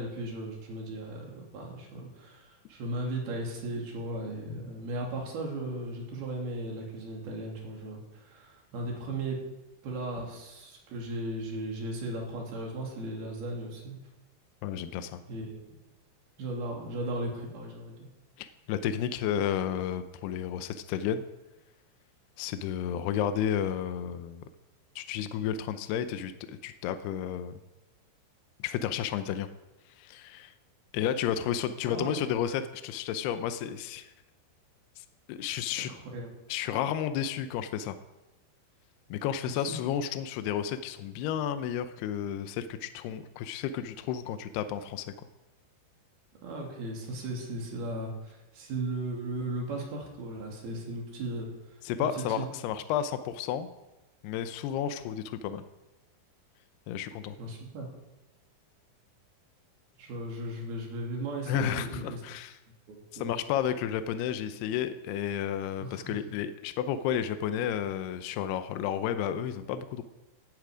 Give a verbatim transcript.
puis je, je me dis, euh, bah, je, je m'invite à essayer, tu vois. Et, euh, mais à part ça, je- j'ai toujours aimé la cuisine italienne, tu vois. Je- un des premiers plats que j'ai j'ai- j'ai essayé d'apprendre sérieusement, c'est les lasagnes aussi. Ouais, j'aime bien ça. Et j'adore, j'adore les préparer, j'ai envie de dire. La technique euh, pour les recettes italiennes, c'est de regarder. Euh, tu utilises Google Translate et tu, tu tapes, euh, tu fais tes recherches en italien. Et là, tu vas trouver sur, tu vas Ah tomber ouais? sur des recettes. Je te- je t'assure, moi, c'est, c'est- je suis, je suis Incroyable. je suis rarement déçu quand je fais ça. Mais quand je fais ça, souvent, je tombe sur des recettes qui sont bien meilleures que celles que tu trouves, que tu, celles que tu trouves quand tu tapes en français, quoi. Ah ok, ça c'est c'est- c'est la, c'est le, le, le passe-partout là, c'est c'est le petit, C'est le pas, petit ça mar- ça cheat. marche pas à cent pour cent, mais souvent, je trouve des trucs pas mal. Et là, je suis content. Ah, super. Je, je, je vais, je vais vivement essayer de, de tester. Ça marche pas avec le japonais, j'ai essayé, et euh, parce que les, les- je sais pas pourquoi les japonais, euh, sur leur, leur web à eux, ils ont pas beaucoup de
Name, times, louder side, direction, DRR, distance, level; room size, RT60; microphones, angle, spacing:
voice 1, 0.0-9.4 9.8-14.0 15.3-15.7 16.4-18.1 31.8-32.3 35.9-36.3 39.5-39.7 46.4-52.5 57.4-57.9 60.0-62.2 62.9-63.4 65.8-66.1, right 1 dB, 55° right, 0 dB, 4.3 m, -36 dB
voice 2, 14.6-15.2 18.4-21.2 22.4-24.4 25.0-27.6 28.6-29.5 30.0-30.5 30.9-34.1 35.0-35.9 36.5-38.0 39.1-45.1 51.8-53.7 54.2-55.6 56.9-57.4 61.5-62.5 63.1-70.0, left 9 dB, 85° left, 10 dB, 2.3 m, -32 dB
17.5 x 11.5 x 5.0 m, 1.0 s
omnidirectional pair, 5.6 m